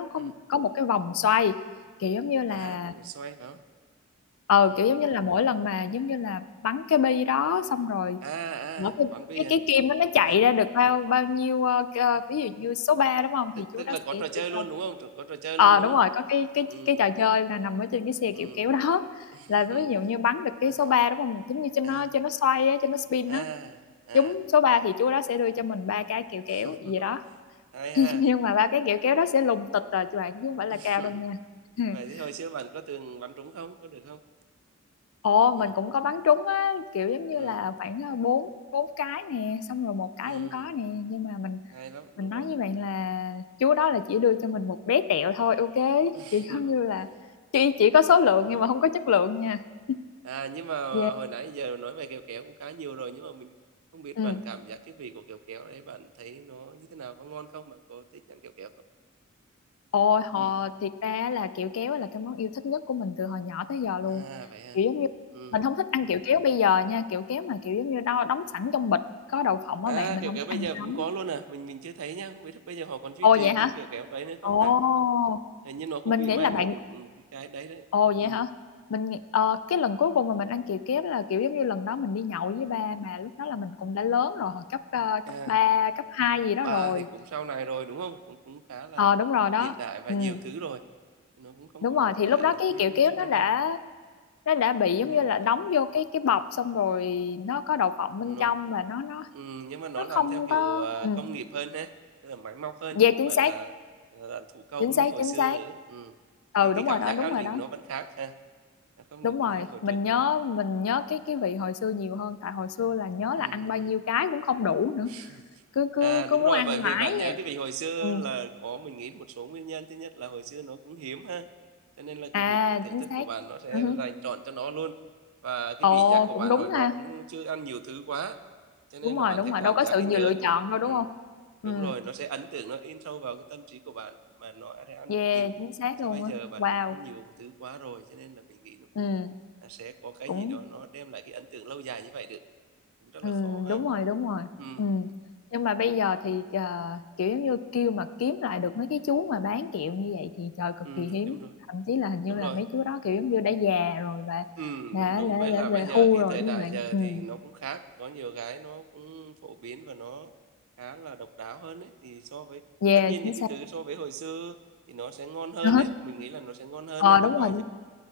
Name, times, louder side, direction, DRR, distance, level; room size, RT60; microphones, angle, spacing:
voice 1, 0.0-1.6 2.0-2.9 4.5-8.2 8.8-14.2 14.5-14.6 15.6-19.0 19.5-23.4 24.1-27.2 28.0-31.4 31.8-32.0 35.2-41.6 42.2-47.1 47.5-49.6 49.9-50.0 50.9-51.1 54.2-54.4 59.9-64.2 64.7-65.1 65.5-69.0 69.3-71.0 73.2-73.7 74.4-75.4 76.1-76.7 77.9-78.5 78.9-87.1 89.0-89.7 90.1-90.4 91.8-93.8 94.5-99.3 100.0-101.2 103.0-103.5 104.8-105.6 106.5-107.6 109.2-115.1 115.8-117.4 118.0-118.2 122.3-123.3 123.7-124.0 125.8-126.9 129.0-131.1 131.6-131.9 135.1-136.3 136.6-137.0 139.0-139.4 140.3-140.6 143.2-144.5 144.8-145.1 145.5-151.4 151.7-154.5 154.9-157.2 162.8-163.3 165.6-165.8 167.0-167.6, left 7 dB, 80° left, 15 dB, 0.4 m, -25 dB
voice 2, 2.5-3.6 4.7-4.8 8.2-9.6 10.3-10.4 13.6-16.0 16.7-17.1 18.3-18.6 19.3-19.4 19.7-19.9 20.8-20.9 21.8-22.0 23.3-23.8 24.1-24.3 26.5-27.1 27.7-28.2 30.7-31.2 31.9-34.2 35.6-35.7 37.4-37.6 40.2-40.7 41.7-42.5 46.1-46.7 48.3-48.6 50.2-53.6 53.9-58.7 60.4-60.5 64.1-64.8 65.3-65.6 69.9-74.7 75.6-77.9 78.2-78.4 85.3-85.6 86.6-89.2 89.6-90.8 91.4-93.5 95.0-95.2 98.2-98.5 99.3-101.9 102.2-103.7 104.1-106.1 106.6-108.3 109.1-110.3 113.4-113.9 115.1-115.4 116.0-121.5 122.0-125.0 125.4-128.4 128.9-130.5 130.8-131.0 131.6-135.5 136.0-139.1 139.6-142.4 143.0-143.8 144.6-144.9 150.8-151.5 152.3-152.6 154.6-160.3 160.8-162.6 163.0-164.6 164.9-167.6, right 6 dB, 85° right, 13 dB, 0.5 m, -37 dB
16.5 x 6.4 x 3.4 m, 1.5 s
head